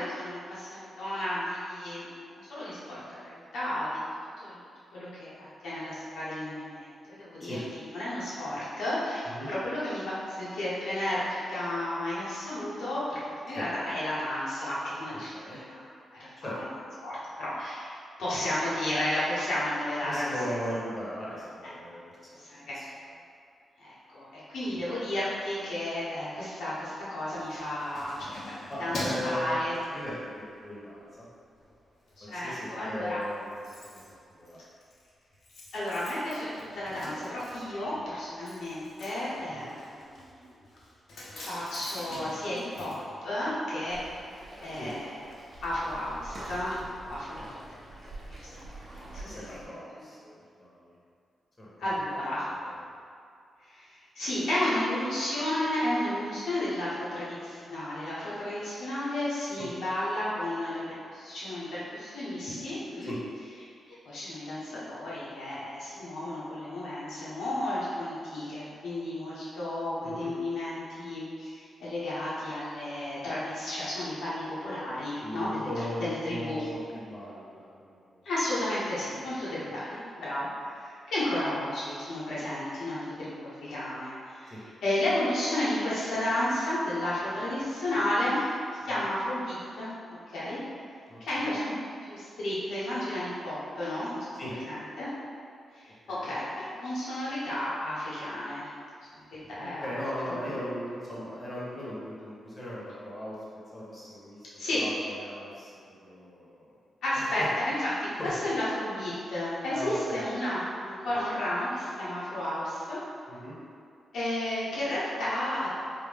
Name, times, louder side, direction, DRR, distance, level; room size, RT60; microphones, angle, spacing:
voice 1, 0.0-4.0 4.4-4.6 4.9-15.8 16.2-16.6 17.0-20.3 22.4-22.8 23.8-29.8 32.2-33.2 35.7-40.5 41.3-44.2 44.6-45.2 45.6-49.6 49.9-50.0 51.8-52.5 53.6-63.1 64.0-75.7 76.0-76.6 78.2-89.9 90.3-90.6 91.2-91.7 92.0-94.2 94.7-95.1 95.7-98.7 99.0-99.9 100.3-100.5 104.6-104.8 107.0-113.0 114.1-115.7, left 1 dB, 90° left, -9 dB, 1.0 m, -33 dB
voice 2, 15.1-15.6 16.4-16.5 20.0-22.9 28.7-29.6 29.9-30.1 30.6-31.3 32.2-34.0 34.4-34.6 39.5-39.7 44.8-44.9 47.3-47.5 49.2-50.3 50.6-50.9 51.6-52.7 59.6-59.7 63.1-63.2 70.0-70.3 75.2-77.5 77.7-78.2 84.5-84.6 91.1-91.5 94.4-94.5 96.1-96.3 99.6-103.3 103.7-105.7 106.0-106.7 107.2-107.5 108.2-108.3 109.7-110.2 113.3-113.6, equal, 20° left, -7 dB, 0.9 m, -38 dB
Keys jangling, 27.3-30.4 30.9-31.1 31.5-32.2 32.4-32.5 32.8-32.9 33.1-43.9 44.1-44.2, left 1 dB, 70° left, 0.7 m, -43 dB
Waves surf, 43.9-49.7, right 1 dB, 40° right, 0.7 m, -45 dB
3.4 x 2.2 x 3.4 m, 2.4 s
cardioid pair, 105°, 0 cm